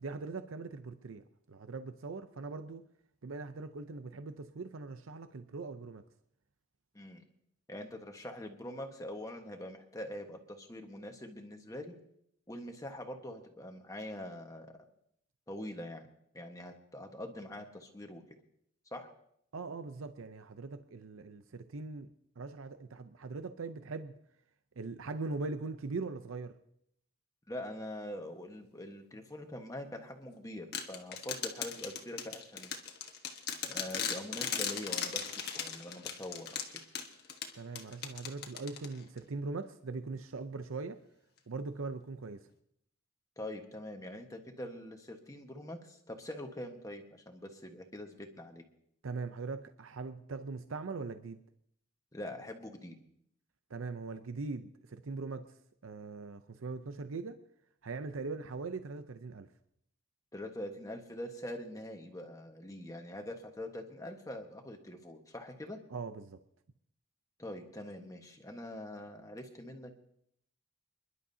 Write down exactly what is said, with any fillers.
دي حضرتك كاميرا البورتريه، لو حضرتك بتصور فانا برضو بما ان حضرتك قلت انك بتحب التصوير فانا ارشح لك البرو او البرو ماكس. امم يعني انت ترشح لي البرو ماكس. اولا هيبقى محتاج، هيبقى التصوير مناسب بالنسبه لي، والمساحه برضو هتبقى معايا طويله، يعني يعني هت... هتقضي معايا التصوير وكده، صح؟ اه اه بالظبط. يعني حضرتك ال ال تلتاشر رشح انت حضرتك طيب بتحب حجم الموبايل يكون كبير ولا صغير؟ لا انا ال- التليفون اللي كان معايا كان حجمه كبير، فافضل حاجه تبقى كبيره كده عشان آه، تبقى مناسبه ليا وانا بكتب وانا بصور او كده. تمام. عشان حضرتك الايفون تلتاشر برو ماكس ده بيكون الشاشه اكبر شويه وبرده الكاميرا بتكون كويسه. طيب تمام، يعني انت كده ال تلتاشر برو ماكس، طب سعره كام طيب عشان بس يبقى كده ثبتنا عليه؟ تمام. حضرتك حابب تاخده مستعمل ولا جديد؟ لا احبه جديد. تمام. هو الجديد تلتاشر برو ماكس آه خمسمية واتناشر جيجا هيعمل تقريبا حوالي تلاتة وتلاتين الف. تلاتة وتلاتين الف ده السعر النهائي بقى ليه؟ يعني هاجي ادفع تلاتة وتلاتين الف اخد التليفون، صح كده؟ اه بالظبط. طيب تمام ماشي، انا عرفت منك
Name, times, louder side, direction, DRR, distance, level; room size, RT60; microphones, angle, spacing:
voice 1, 0.0-2.8 3.2-6.0 19.5-22.1 22.4-24.1 24.8-26.6 37.5-41.0 41.5-42.5 49.0-51.4 53.7-55.5 55.8-57.4 57.8-59.5 65.9-66.4, right 3 dB, 85° right, 9 dB, 0.6 m, -41 dB
voice 2, 7.7-11.9 12.5-14.7 15.5-16.1 16.3-18.2 18.9-19.1 27.5-32.7 33.6-35.2 35.5-36.6 43.4-48.6 52.1-53.0 60.3-65.8 67.4-70.0, left 1 dB, 15° left, 4 dB, 1.3 m, -44 dB
sound 1, 30.7-39.2, left 7 dB, 50° left, 1.4 m, -38 dB
28.0 x 11.5 x 2.8 m, 0.71 s
head